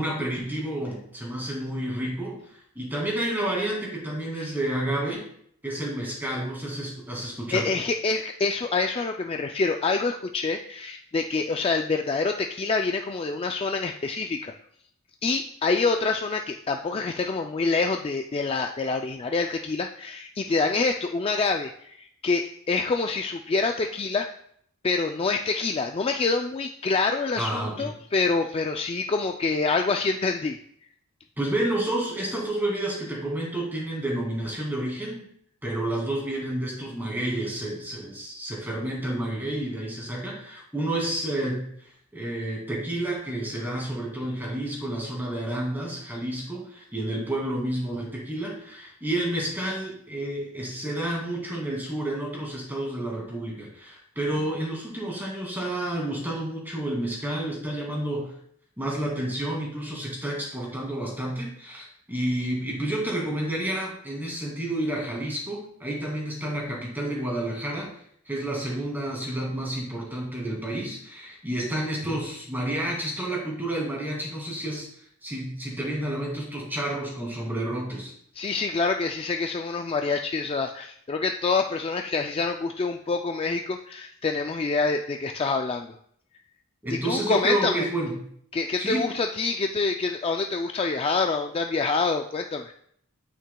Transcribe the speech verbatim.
un aperitivo se me hace muy rico. Y también hay una variante que también es de agave, que es el mezcal. No sé si has escuchado. Es que es, eso, a eso es a lo que me refiero. Algo escuché de que, o sea, el verdadero tequila viene como de una zona en específica. Y hay otra zona que tampoco es que esté como muy lejos de, de, la, de la originaria del tequila. Y te dan esto, un agave, que es como si supiera tequila, pero no es tequila. No me quedó muy claro el asunto, ah, okay. pero, pero sí como que algo así entendí. Pues ven, los dos, estas dos bebidas que te comento tienen denominación de origen, pero las dos vienen de estos magueyes, se, se, se fermenta el maguey y de ahí se saca. Uno es eh, eh, tequila, que se da sobre todo en Jalisco, en la zona de Arandas, Jalisco, y en el pueblo mismo de Tequila. Y el mezcal eh, se da mucho en el sur, en otros estados de la República. Pero en los últimos años ha gustado mucho el mezcal, está llamando más la atención, incluso se está exportando bastante. Y, y pues yo te recomendaría en ese sentido ir a Jalisco. Ahí también está la capital de Guadalajara, que es la segunda ciudad más importante del país. Y están estos mariachis, toda la cultura del mariachi. No sé si, es, si, si te vienen a la mente estos charros con sombrerotes. Sí, sí, claro que sí sé que son unos mariachis. O sea, creo que todas personas que así se nos guste un poco México, tenemos idea de, de qué estás hablando. Entonces, y tú coméntame, que bueno. ¿qué, qué sí. te gusta a ti? ¿Qué te, qué, ¿A dónde te gusta viajar? ¿A dónde has viajado? Cuéntame.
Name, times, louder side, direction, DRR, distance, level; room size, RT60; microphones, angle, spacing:
voice 1, 0.0-5.3 5.6-7.7 27.4-27.9 31.4-35.2 35.6-41.7 42.1-58.3 58.8-67.9 68.3-74.9 75.2-78.1 86.8-88.1 88.8-89.1, right 1 dB, 10° right, -2 dB, 2.1 m, -30 dB
voice 2, 7.5-14.5 15.2-24.3 24.8-30.6 78.3-85.9 87.0-87.9 88.5-92.7, left 4 dB, 25° left, 4 dB, 0.3 m, -26 dB
8.8 x 8.4 x 2.2 m, 0.66 s
head